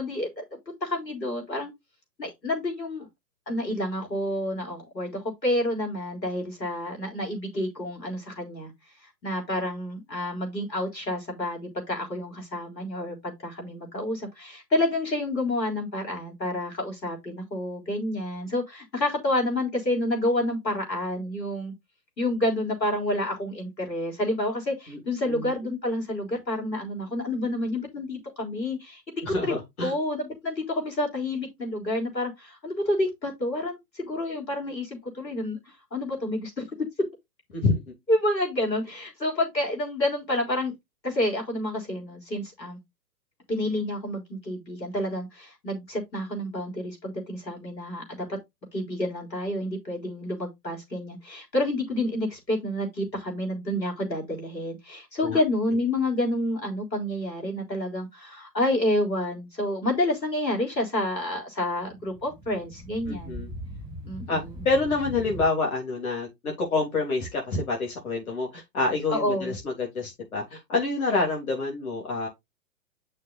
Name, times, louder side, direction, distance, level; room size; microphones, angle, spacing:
voice 1, 0.0-1.7 2.2-3.1 3.5-8.7 9.2-21.7 22.2-29.5 29.8-35.6 35.9-36.7 38.1-40.7 41.0-42.8 43.5-48.4 48.7-63.4 64.0-64.6 69.1-69.5, left 1 dB, 80° left, 3.9 m, -29 dB
voice 2, 29.2-29.9 37.5-37.9 55.2-55.4 63.1-63.5 64.3-72.3, left 3 dB, 55° left, 3.2 m, -27 dB
sound 1, 61.8-65.5, equal, 10° right, 1.3 m, -40 dB
8.5 x 6.5 x 2.6 m
figure-of-eight pair, 120°, 50 cm